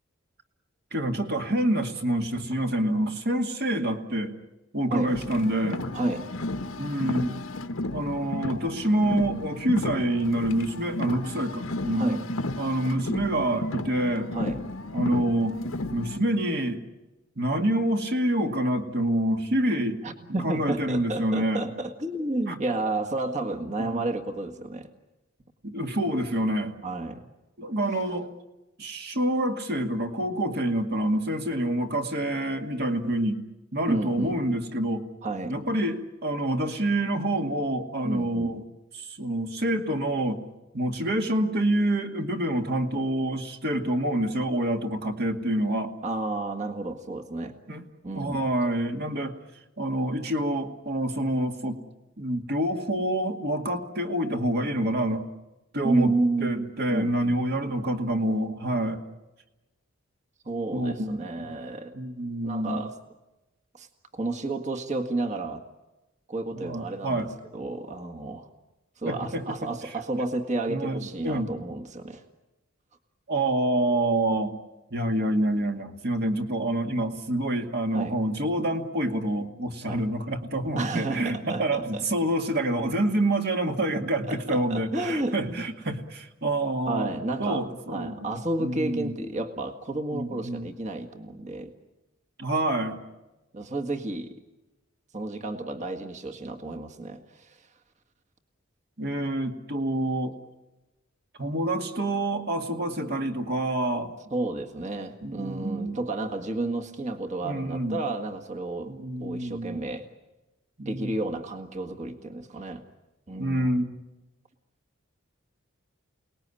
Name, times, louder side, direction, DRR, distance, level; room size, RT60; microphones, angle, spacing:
voice 1, 0.9-4.3 4.7-5.8 6.8-7.4 7.9-12.2 12.6-14.3 14.9-15.6 15.9-16.9 17.4-20.0 20.4-21.7 22.5-22.6 23.8-24.0 25.6-26.8 27.6-28.3 28.8-33.4 33.7-35.1 35.5-38.6 38.9-40.5 40.7-45.9 47.7-47.8 48.1-49.4 49.8-51.8 52.2-55.3 55.7-56.1 56.4-59.0 60.7-61.5 61.9-62.9 66.5-67.3 69.0-69.9 70.7-71.5 73.3-74.5 74.9-87.1 87.4-89.1 90.1-90.7 92.4-93.0 99.0-100.4 101.4-104.2 105.2-106.0 107.4-108.0 108.9-109.8 110.8-111.1 113.4-113.9, right 1 dB, 50° right, 5 dB, 2.2 m, -27 dB
Car, 5.1-16.2, left 2 dB, 85° left, 1.3 m, -33 dB
voice 2, 5.9-6.3 12.0-12.2 14.3-14.6 20.0-24.9 26.8-27.3 33.9-34.4 35.2-35.5 38.0-38.5 46.0-47.6 48.0-48.5 55.8-57.4 60.5-62.0 62.4-62.9 63.7-63.9 64.1-65.6 66.3-67.3 67.5-68.5 69.0-72.2 77.9-78.1 79.9-80.0 80.8-82.0 84.3-85.7 86.9-91.7 93.5-94.4 95.1-97.6 104.3-108.9 109.2-110.1 110.9-112.8 113.3-113.9, right 2 dB, 35° right, 4 dB, 1.8 m, -31 dB
29.0 x 19.5 x 9.9 m, 1.1 s
head